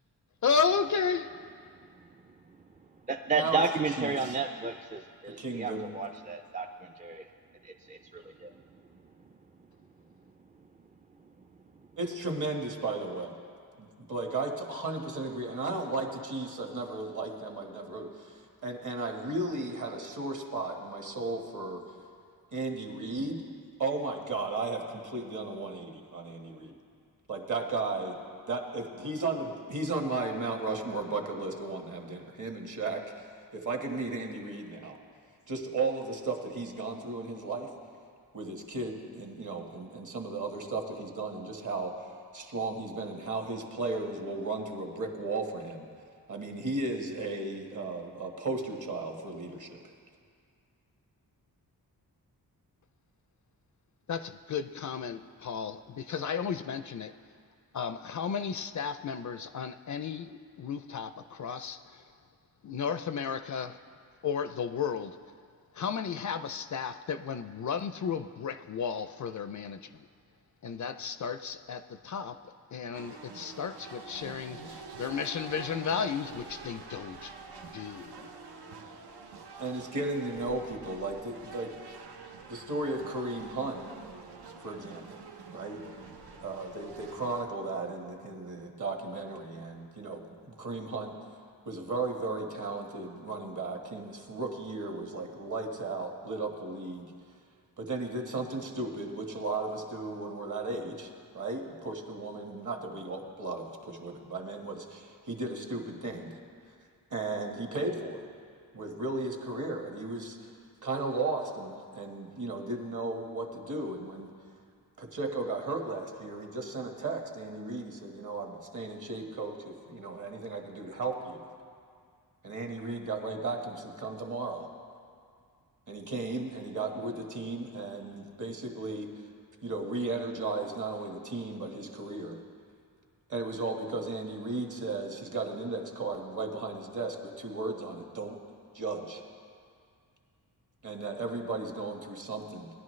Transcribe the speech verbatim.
Oh, okay. That that, that documentary on Netflix is, is you have to watch that documentary. It, it's it's really good. It's tremendous, by the way. Like, I one hundred percent agree, and I don't like the Chiefs. I've never liked them. I've never, and and I really had a sore spot in my soul for Andy Reid. Oh my God, I have completely done a one eighty on Andy Reid. Like, that guy, that if he's on the, he's on my Mount Rushmore bucket list of wanting to have dinner. Him and Shaq. If I could meet Andy Reid now, just all of the stuff that he's gone through in his life with his kid, and you know, and, and some of the other stuff that he's done, and just how strong he's been, and how his players will run through a brick wall for him. I mean, he is a, uh, a poster child for leadership. That's a good comment, Paul, because I always mention it. Um, how many staff members on any rooftop across North America or the world, how many have a staff that when run through a brick wall for their management? And that starts at the top, and it starts with sharing their mission, vision, values, which they don't do. And it's getting to know people, like the, like the story of Kareem Hunt, for example, right? Uh, they, they chronicle that in the, in the documentary, and you know, Kareem Hunt was a very, very talented running back. Came his rookie year, was like lights out, lit up the league. But then he did something stupid, which a lot of us do when we're that age, right? Pushed a woman, not that we all, a lot of us push women, but I meant was he did a stupid thing. And he paid for it with really his career. And he was kind of lost and, and, you know, didn't know what to do. And when Pacheco got hurt last year, he just sent a text to Andy Reid. He said, you know, I'm staying in shape, coach, if, you know, anything I can do to help you. And Andy Reid got right back to him and said, come tomorrow. And he came and he got with the team and basically, you know, re-energized not only the team, but his career. And it was all because Andy Reid says he's got an index card right behind his desk with two words on it, don't judge. And that everybody's going through something.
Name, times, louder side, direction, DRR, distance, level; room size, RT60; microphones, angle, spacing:
voice 1, 0.4-1.3 54.1-57.1 57.7-62.0 62.6-63.8 64.2-65.2 65.8-69.9 70.6-72.4 72.7-77.3 77.7-78.3, left 6 dB, 50° left, 11 dB, 0.4 m, -33 dB
voice 2, 3.1-6.7 7.0-7.2 7.6-8.2, right 4 dB, 20° right, 3 dB, 0.4 m, -31 dB
voice 3, 3.9-4.4 5.3-5.9 12.0-13.3 13.8-21.8 22.5-23.4 23.8-26.7 27.3-28.1 28.5-33.0 33.5-35.0 35.5-37.7 38.3-41.9 42.3-45.9 46.3-49.8 79.6-81.7 82.5-83.8 84.6-85.2 85.5-85.8 86.4-91.2 91.6-97.1 97.8-106.3 107.1-108.3 108.7-110.4 110.8-114.3 115.0-121.5 122.4-124.7 125.9-129.1 129.6-132.4 133.3-138.4 138.7-139.2 140.8-142.7, right 3 dB, 50° right, 2 dB, 1.4 m, -35 dB
sound 1, 72.9-87.4, right 4 dB, 85° right, 0.9 m, -47 dB
19.5 x 11.0 x 3.2 m, 2.2 s
wide cardioid pair, 100°, 38 cm